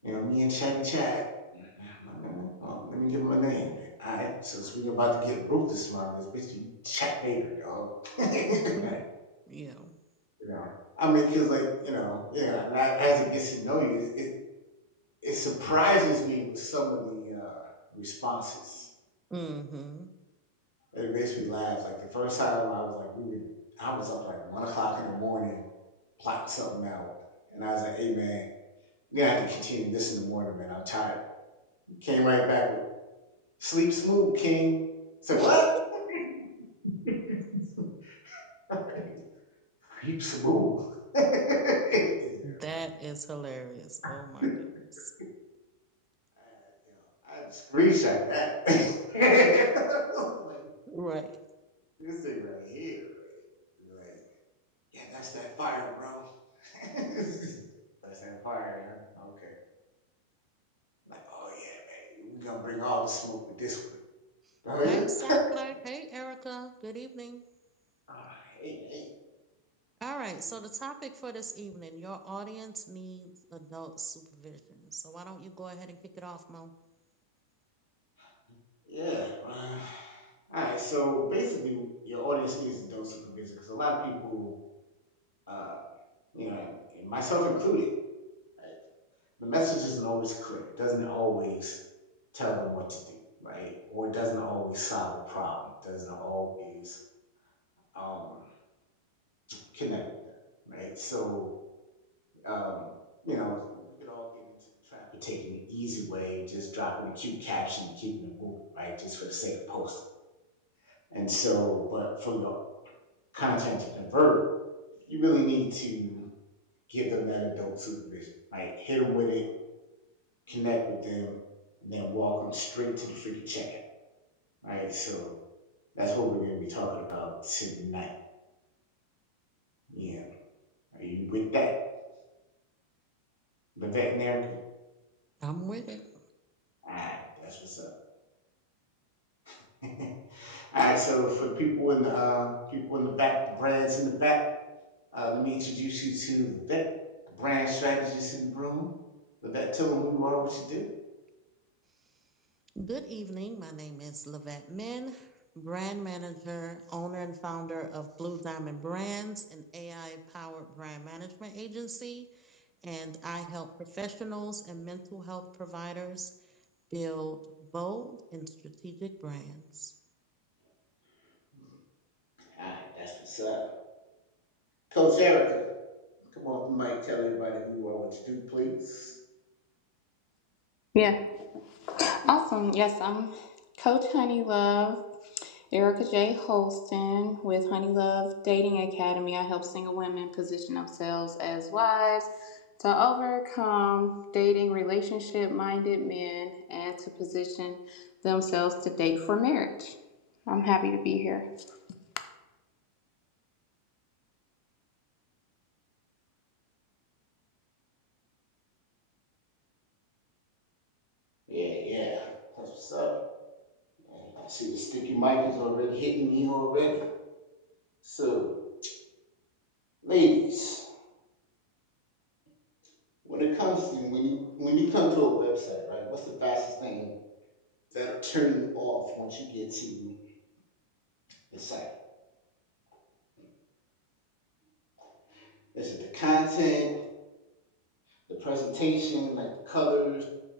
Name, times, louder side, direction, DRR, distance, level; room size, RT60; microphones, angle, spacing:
voice 1, 0.0-1.2 1.5-9.0 10.4-10.7 11.0-14.4 15.2-18.9 20.9-23.4 23.8-25.6 26.2-27.1 27.5-28.4 29.1-31.2 32.0-32.8 33.6-34.8 35.2-35.6 36.1-36.5 36.8-38.4 38.7-38.8 39.9-40.9 41.1-42.5 44.4-44.5 46.4-46.6 47.2-50.7 52.0-53.4 53.8-54.2 54.9-56.2 56.6-57.6 58.0-59.5 61.1-63.8 64.6-65.0 65.3-65.4 68.1-69.1 78.2-78.3 78.9-84.5 85.5-85.8 86.3-87.9 88.6-88.7 89.4-91.8 92.3-93.1 93.4-97.0 97.9-98.4 99.5-100.0 100.7-101.5 102.4-102.9 103.2-104.5 104.9-110.0 111.1-112.5 113.3-114.4 115.1-116.2 116.9-119.5 120.5-121.3 121.8-123.8 124.6-125.3 125.9-128.1 129.9-130.2 131.0-131.7 133.8-134.4 136.8-137.9 139.5-139.6 139.8-144.4 145.1-146.8 147.4-148.9 149.4-150.9 171.5-171.6 172.5-173.7 174.9-175.7 176.3-179.1 211.5-213.2 214.1-217.0 218.0-218.5 218.8-218.9 220.0-220.9 223.3-227.1 227.9-230.1 231.5-231.8 235.3-235.5 235.7-237.0 238.3-240.2, equal, 70° left, -2 dB, 1.4 m, -30 dB
voice 2, 8.5-9.0 9.5-9.9 19.3-20.1 35.3-35.5 36.2-36.3 42.4-44.7 45.0-45.1 50.9-51.3 64.8-67.5 70.0-76.7 135.4-136.1 152.8-155.3 155.6-166.3 166.9-167.4 167.7-168.5 168.8-169.9, right 3 dB, 15° right, 8 dB, 0.4 m, -40 dB
voice 3, 181.5-183.5 183.8-185.0 185.4-199.9 200.5-201.5, left 7 dB, 45° left, 8 dB, 0.4 m, -28 dB
5.2 x 2.2 x 4.5 m, 1.1 s
figure-of-eight pair, 90°, 0 cm